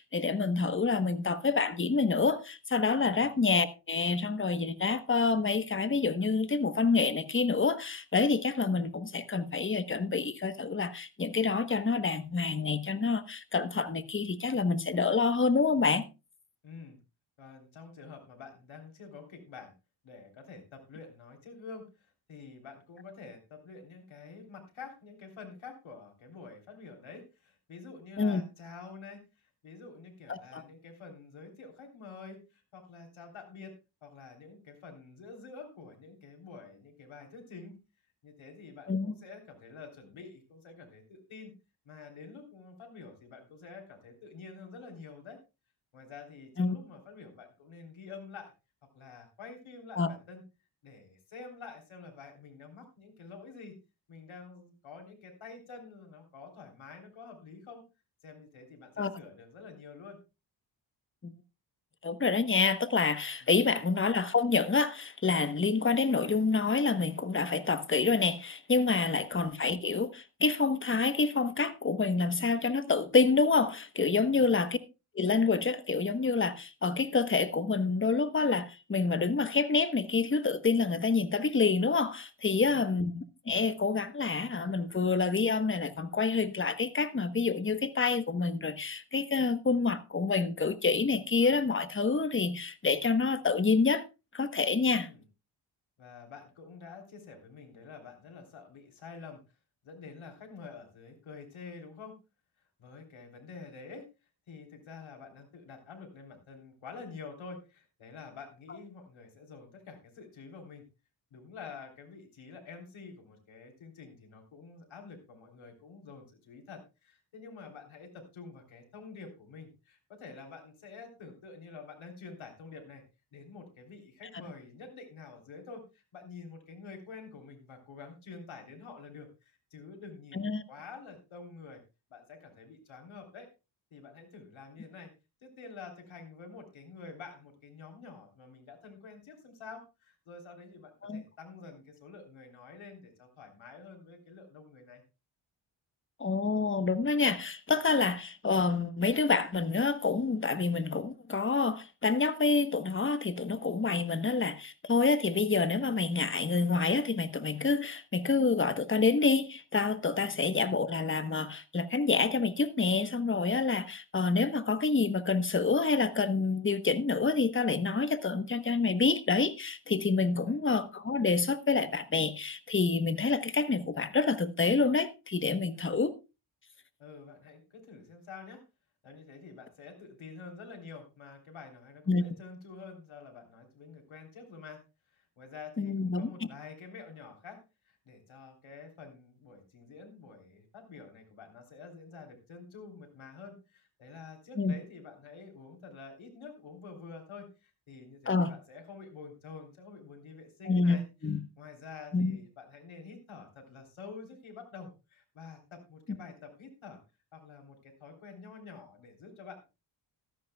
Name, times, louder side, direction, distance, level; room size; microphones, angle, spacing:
voice 1, 0.0-16.0 28.2-28.4 30.3-30.6 38.9-39.1 46.6-46.8 50.0-50.1 59.0-59.1 61.2-61.3 62.0-74.8 75.1-94.0 94.3-95.1 130.4-130.6 141.0-141.2 146.2-176.1 182.1-182.2 185.8-186.3 194.6-194.7 198.3-198.5 200.7-201.0 201.2-201.4 202.1-202.4, left 4 dB, 25° left, 1.0 m, -28 dB
voice 2, 3.0-3.4 16.6-17.0 17.4-19.7 20.0-33.8 34.0-37.8 38.2-41.5 41.9-45.4 45.9-48.5 48.9-50.4 50.8-53.8 54.1-57.8 58.2-60.2 63.4-63.9 74.2-74.7 82.7-82.9 94.9-95.2 96.0-99.4 99.8-102.2 102.8-104.1 104.5-110.8 111.3-123.0 123.3-131.8 132.1-133.5 133.9-135.1 135.4-145.0 160.1-160.5 170.2-170.6 175.7-176.0 177.0-178.6 179.0-184.8 185.1-207.0 207.3-209.6, left 5 dB, 80° left, 3.6 m, -48 dB
16.0 x 13.5 x 2.3 m
cardioid pair, 90°, 47 cm